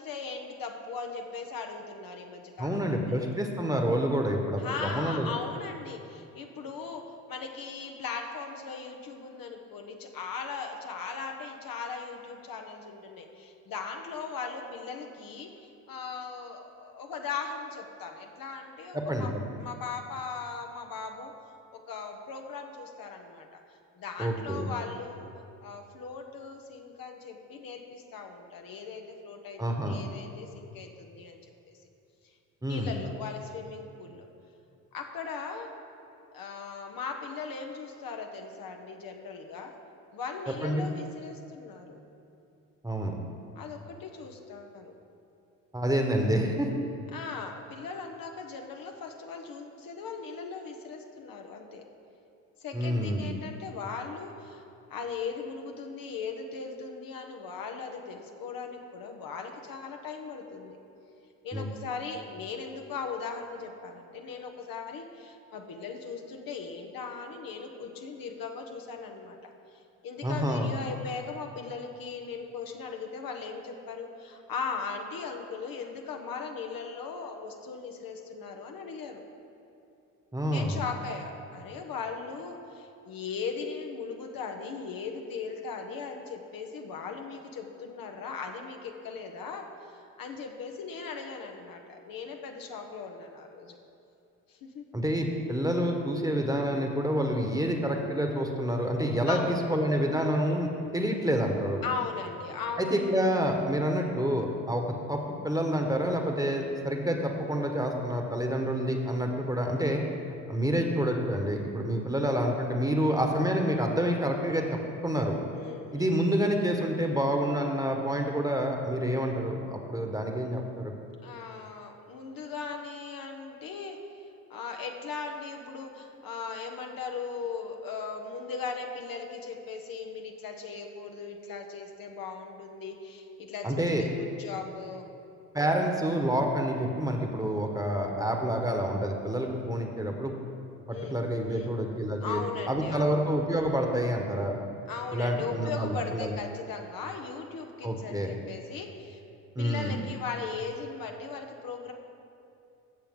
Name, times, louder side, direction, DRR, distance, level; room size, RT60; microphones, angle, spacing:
voice 1, 0.0-3.4 4.6-19.3 19.6-21.3 21.7-23.6 23.9-25.3 25.6-31.4 31.7-31.8 32.2-32.3 32.7-34.3 34.9-35.7 36.3-39.7 40.1-42.0 43.6-44.9 47.1-51.8 52.6-54.6 54.9-60.8 61.4-79.2 80.5-93.8 94.5-94.9 99.3-99.7 101.8-103.0 115.5-116.1 121.2-135.1 140.9-141.2 141.5-141.7 142.2-143.2 144.9-149.2 149.6-151.9, left 5 dB, 55° left, 3 dB, 1.1 m, -38 dB
voice 2, 2.6-5.3 18.9-19.3 24.2-24.7 29.6-30.0 32.6-33.0 40.6-40.9 42.8-43.1 45.7-46.7 52.7-53.3 61.5-61.7 70.2-70.7 80.3-80.8 94.9-101.8 102.8-115.3 115.9-120.9 133.6-134.0 135.5-140.3 140.9-142.4 142.7-144.6 145.1-146.3 147.8-148.3 149.5-150.0, equal, 10° right, 2 dB, 1.5 m, -28 dB
15.5 x 6.9 x 3.9 m, 2.6 s
hypercardioid pair, 50°, 41 cm